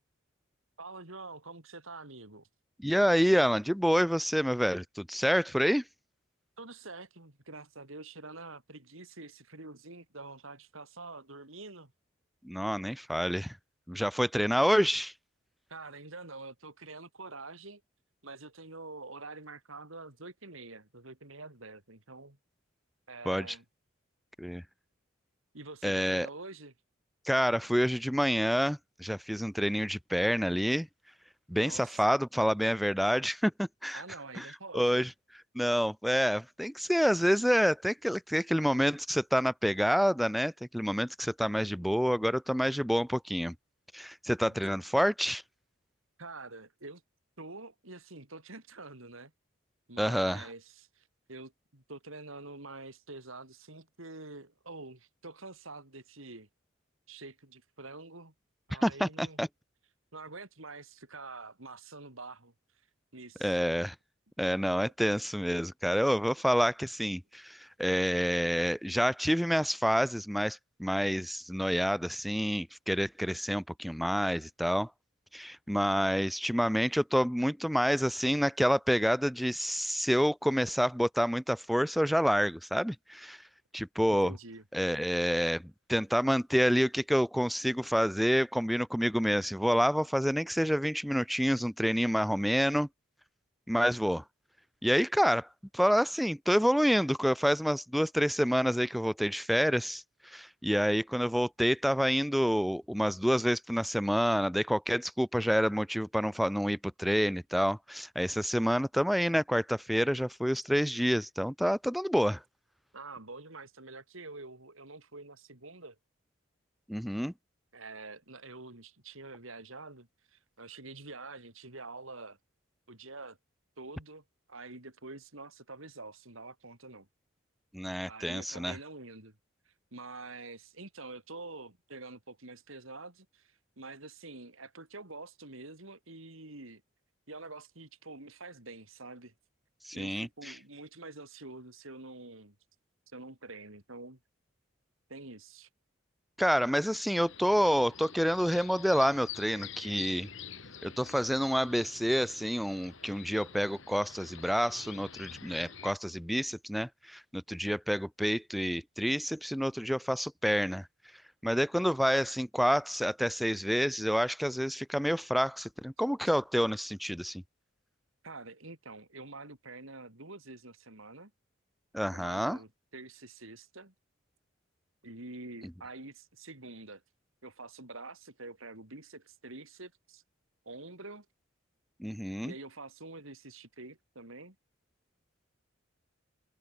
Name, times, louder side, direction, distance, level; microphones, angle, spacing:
voice 1, 0.8-2.5 6.6-11.9 15.7-17.8 18.2-22.4 23.1-23.6 25.5-26.7 31.6-32.0 33.9-35.1 44.4-44.6 46.2-47.0 47.4-49.3 49.9-56.5 57.1-58.3 58.7-59.4 60.1-62.5 63.1-63.6 84.1-84.6 112.9-116.0 117.7-122.4 122.9-123.4 123.8-124.2 124.5-127.1 128.1-129.4 129.9-136.8 137.3-139.3 139.9-142.6 143.1-144.2 145.1-145.7 168.2-171.3 172.1-173.9 175.0-177.0 177.4-180.2 180.7-181.3 182.4-184.6, right 3 dB, 75° right, 3.8 m, -46 dB
voice 2, 2.8-5.8 12.4-13.6 13.9-15.1 23.2-23.5 24.4-24.6 25.8-26.3 27.2-30.9 31.5-34.0 34.3-35.1 35.5-43.5 43.9-45.4 50.0-50.5 58.8-59.5 63.4-63.9 64.4-74.9 75.3-83.4 83.7-84.3 84.7-85.6 85.9-92.9 93.7-94.2 94.8-95.5 95.7-112.4 116.9-117.3 127.7-128.8 139.8-140.6 146.4-150.3 150.8-160.9 161.4-167.4 171.9-172.6 182.0-182.5, equal, ahead, 1.2 m, -28 dB
sound 1, 147.2-155.9, left 8 dB, 65° left, 3.4 m, -47 dB
head